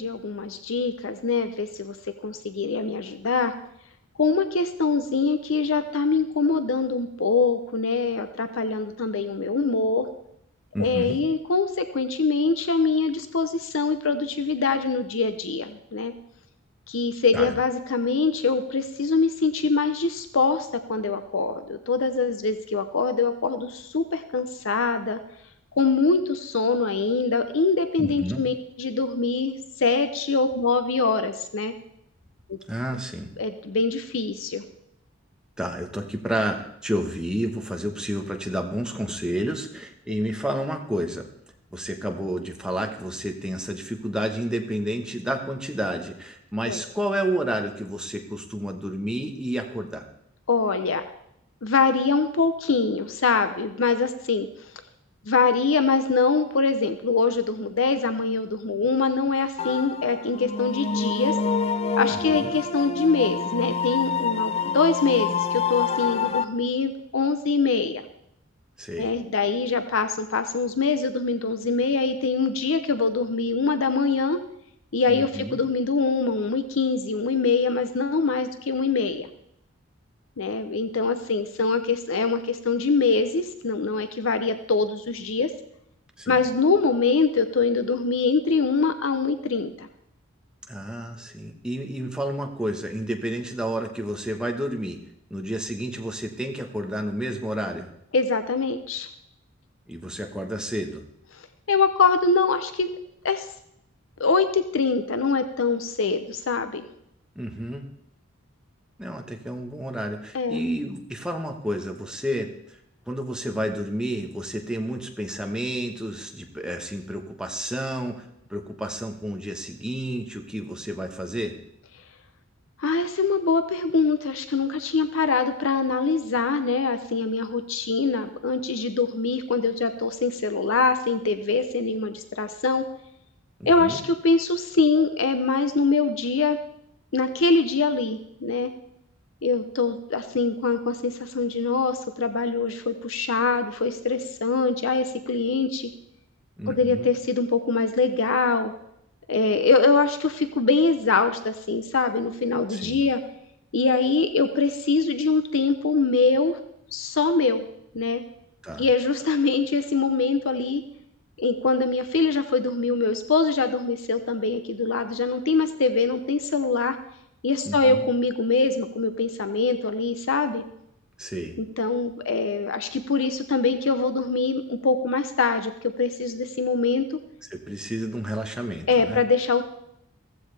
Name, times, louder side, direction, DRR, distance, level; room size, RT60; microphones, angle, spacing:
voice 1, 0.0-1.9 2.2-3.5 4.2-10.1 10.8-16.1 16.9-25.2 25.7-31.7 32.5-32.6 33.4-34.6 46.6-46.8 50.5-51.0 51.6-54.5 55.3-61.3 62.0-68.0 69.0-74.4 74.9-79.3 80.4-85.5 86.3-89.9 98.1-99.1 101.7-102.9 103.2-103.5 104.2-106.9 110.3-110.6 122.8-132.8 133.7-136.6 137.1-138.7 139.4-145.9 146.7-148.7 149.3-153.2 153.7-156.6 156.9-157.6 157.9-158.2 158.8-160.8 161.4-167.0 167.4-170.6 171.6-177.0 178.9-179.6, left 4 dB, 75° left, 10 dB, 0.7 m, -23 dB
voice 2, 10.7-11.2 17.3-17.5 28.0-28.4 32.7-33.3 35.6-41.3 41.7-50.0 62.1-62.5 68.8-69.1 75.1-75.6 86.2-86.4 90.7-95.0 95.3-97.9 99.9-101.0 107.3-107.9 109.0-112.8 113.1-118.2 118.5-121.6 133.6-134.0 146.6-147.1 152.7-153.0 158.6-158.8 167.6-168.0 171.2-171.6 177.5-179.2, equal, 5° right, 3 dB, 1.2 m, -30 dB
sound 1, 59.6-66.4, left 6 dB, 30° left, 0.6 m, -27 dB
15.5 x 14.5 x 3.4 m, 0.75 s
head